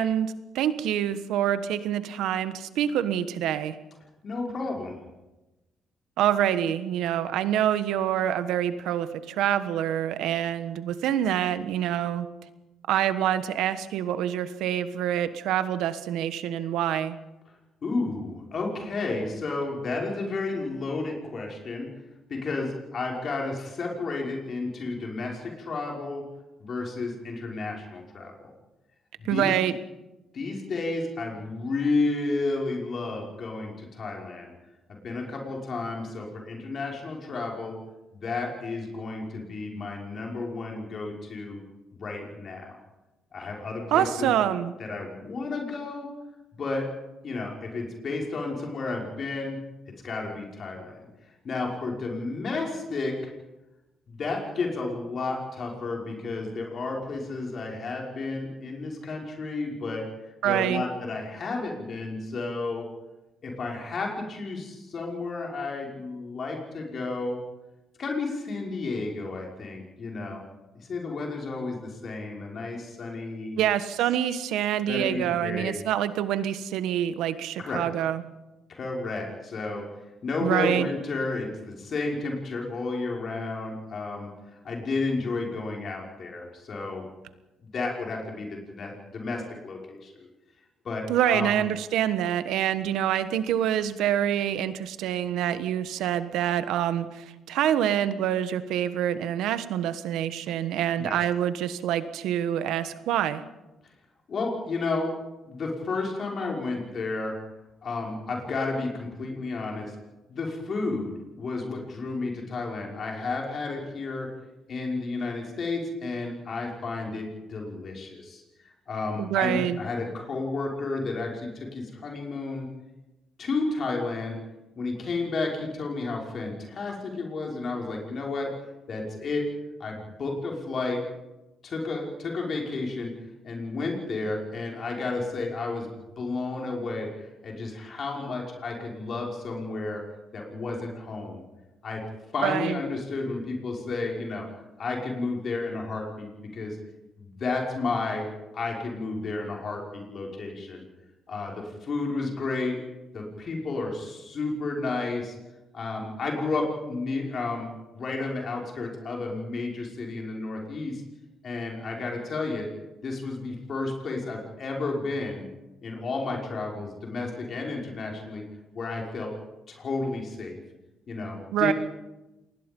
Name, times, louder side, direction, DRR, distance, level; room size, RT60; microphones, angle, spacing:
voice 1, 0.0-3.8 6.2-12.3 12.9-17.2 29.2-29.8 43.9-44.7 60.4-60.8 73.6-78.2 80.4-80.9 91.1-103.4 119.2-119.8 142.4-142.8 171.5-171.7, right 10 dB, 90° right, 12 dB, 1.3 m, -26 dB
voice 2, 4.2-5.0 17.8-21.9 22.3-26.2 26.6-28.5 29.2-29.6 30.3-34.5 34.9-37.8 38.1-41.6 41.9-42.8 43.3-44.3 44.8-46.1 46.6-46.9 47.2-49.6 50.0-51.1 51.4-53.3 54.1-60.0 60.4-62.8 63.4-67.4 68.0-70.4 70.9-73.6 74.9-75.8 77.6-77.8 78.7-79.8 80.2-84.3 84.6-87.0 87.6-90.3 90.8-91.7 101.0-101.2 104.3-105.1 105.4-107.4 107.8-109.9 110.3-114.3 114.7-122.7 123.4-124.4 124.8-128.5 128.9-129.4 129.8-131.0 131.6-133.2 133.4-135.9 136.2-137.1 137.4-140.0 140.3-141.4 141.8-142.0 142.3-144.5 144.8-146.8 147.2-148.3 148.5-150.8 151.3-152.8 153.1-155.4 155.7-161.0 161.4-162.7 163.0-165.5 165.8-168.4 168.7-169.3 169.7-170.6 171.1-171.7, left 3 dB, 50° left, 0 dB, 5.6 m, -32 dB
27.5 x 20.0 x 5.4 m, 1.0 s
cardioid pair, 90°, 0 cm